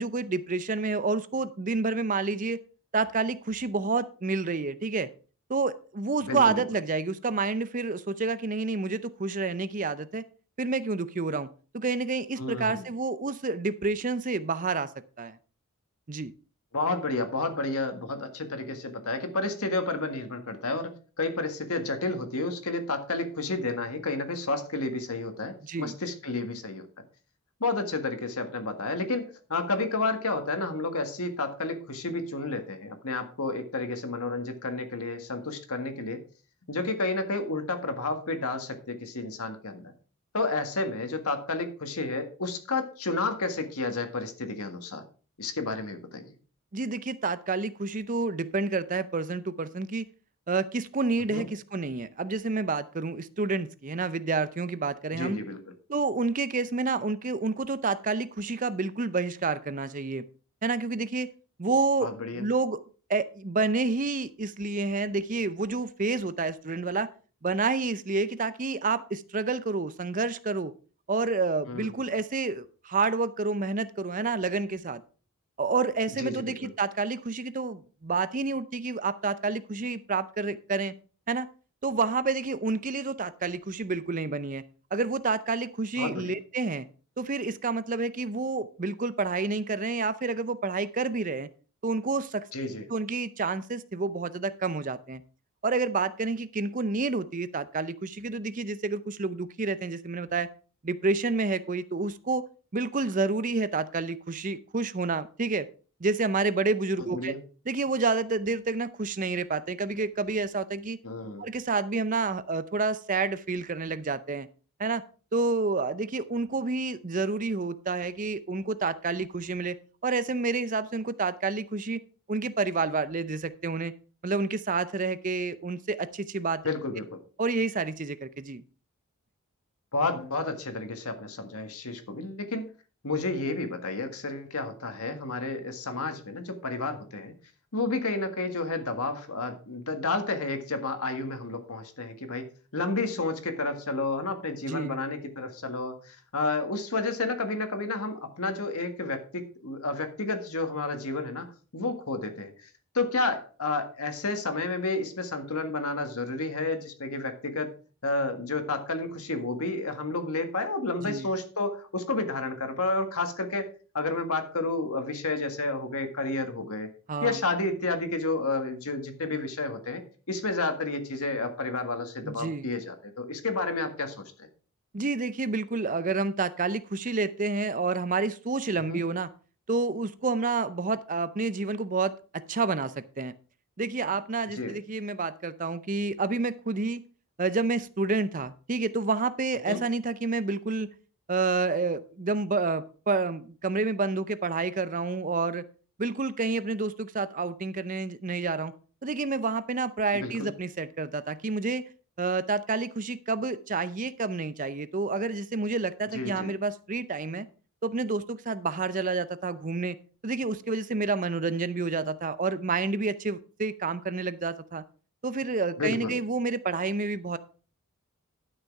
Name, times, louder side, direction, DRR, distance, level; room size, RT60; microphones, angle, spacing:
voice 1, 0.0-2.6 2.9-5.1 5.5-10.2 10.6-11.5 11.7-14.9 15.2-15.4 16.1-16.3 25.6-25.9 46.7-50.1 50.5-55.4 55.9-60.2 60.6-61.3 61.6-62.8 63.1-67.1 67.4-70.7 71.1-75.0 75.6-80.9 81.3-81.5 81.8-84.6 84.9-86.9 87.2-91.5 91.8-92.4 92.9-95.2 95.6-100.5 100.8-102.4 102.7-105.7 106.0-107.3 107.7-111.0 111.4-114.5 114.8-115.0 115.3-119.8 120.0-122.0 122.3-123.9 124.2-126.6 127.4-128.6 144.7-145.0 161.0-161.3 167.1-167.4 172.2-172.7 174.9-179.3 179.7-183.3 183.8-187.0 187.4-190.9 191.3-195.7 196.0-198.7 199.0-201.8 202.2-207.5 207.8-210.0 210.2-214.8 215.2-217.4, right 3 dB, 35° right, 15 dB, 0.6 m, -29 dB
voice 2, 6.2-6.6 12.4-12.9 16.7-26.9 27.6-36.2 36.7-39.9 40.3-45.0 45.4-46.3 51.3-51.5 55.1-55.7 62.0-62.4 71.7-71.9 76.2-76.7 86.0-86.4 92.5-92.9 107.1-107.4 111.0-111.5 126.6-127.2 129.9-132.7 133.0-137.3 137.7-152.7 152.9-157.7 158.0-163.7 163.9-166.9 167.2-174.5 178.9-179.0 184.5-184.8 189.7-189.8 200.2-200.5 206.1-206.5 215.8-216.1, left 3 dB, 80° left, 7 dB, 1.7 m, -31 dB
11.5 x 6.4 x 4.7 m, 0.37 s
head